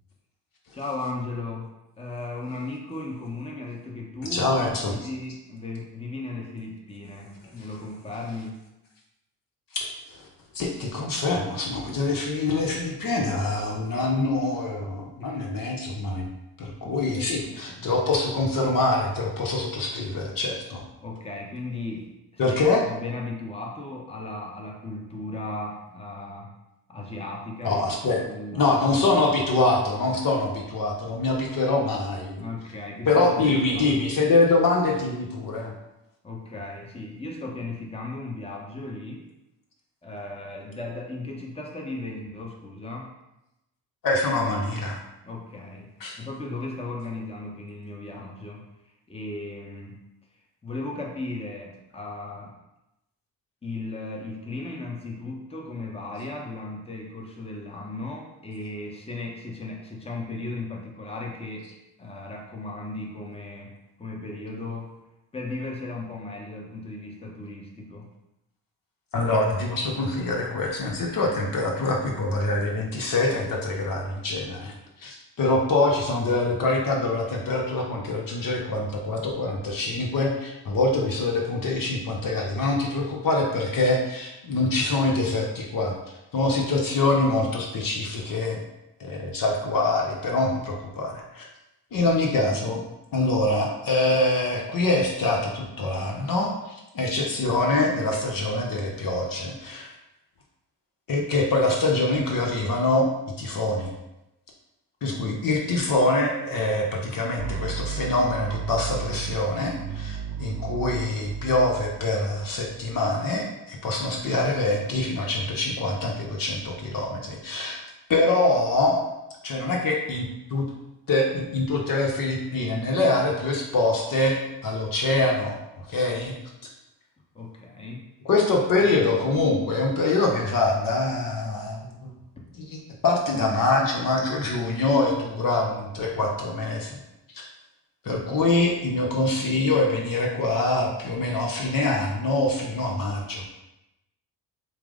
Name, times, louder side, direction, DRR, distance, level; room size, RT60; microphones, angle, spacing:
voice 1, 0.7-4.5 4.9-8.6 16.8-17.9 21.0-26.6 26.9-29.0 32.4-34.2 36.2-39.3 40.0-43.1 45.2-50.0 50.3-52.6 53.6-61.7 62.0-65.0 65.3-68.1 127.3-128.1 132.1-132.2, left 2 dB, 15° left, 0 dB, 0.9 m, -36 dB
voice 2, 4.3-4.9 9.7-10.3 10.5-16.3 16.6-20.8 22.4-22.8 27.6-28.2 28.5-32.4 33.1-35.7 44.0-45.0 46.0-46.1 69.1-74.7 75.0-85.9 86.3-88.6 89.0-91.4 91.9-92.8 93.1-99.9 101.1-103.1 103.4-103.9 105.0-117.8 118.1-119.0 119.4-120.7 121.1-125.6 125.9-126.3 128.3-132.1 132.5-137.0 137.3-137.5 138.0-143.4, left 2 dB, 50° left, 0 dB, 0.8 m, -24 dB
sound 1, 107.4-113.3, right 7 dB, 55° right, 0.5 m, -34 dB
4.6 x 2.1 x 3.6 m, 0.92 s
supercardioid pair, 60°, 42 cm